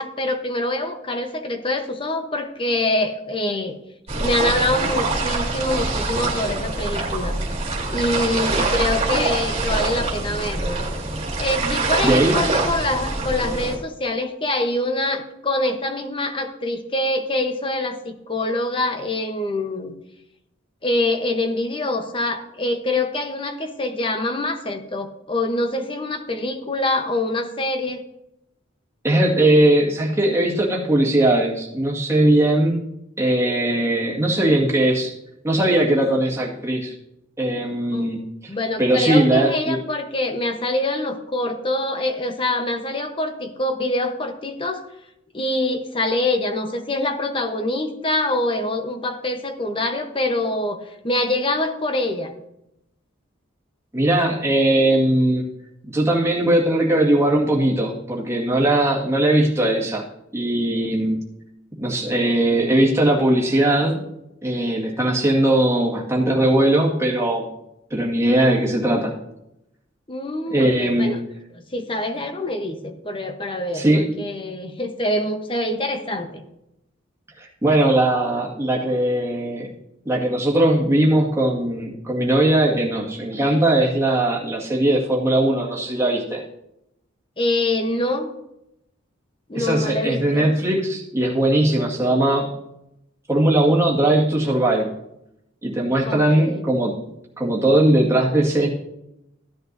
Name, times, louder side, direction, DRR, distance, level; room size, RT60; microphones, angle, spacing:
voice 1, 0.0-3.8 4.1-7.4 7.9-10.8 11.4-19.9 20.8-28.0 37.9-38.1 38.5-44.8 45.3-52.3 70.1-71.2 71.5-76.4 87.4-88.3 89.5-90.5 96.1-96.6, left 1 dB, 25° left, 5 dB, 1.0 m, -25 dB
sound 1, 4.1-13.8, right 2 dB, 30° right, 2.1 m, -24 dB
voice 2, 12.0-12.4 29.0-32.8 33.2-35.1 35.4-36.9 37.4-38.2 38.8-39.8 53.9-55.4 55.9-60.1 60.3-61.2 61.8-64.0 64.4-67.5 67.9-69.1 70.5-71.2 73.7-74.1 77.4-79.7 80.1-86.4 89.5-92.5 93.3-94.9 95.6-97.0 97.4-98.7, right 1 dB, 15° right, -2 dB, 1.9 m, -19 dB
15.5 x 10.0 x 2.7 m, 0.84 s
head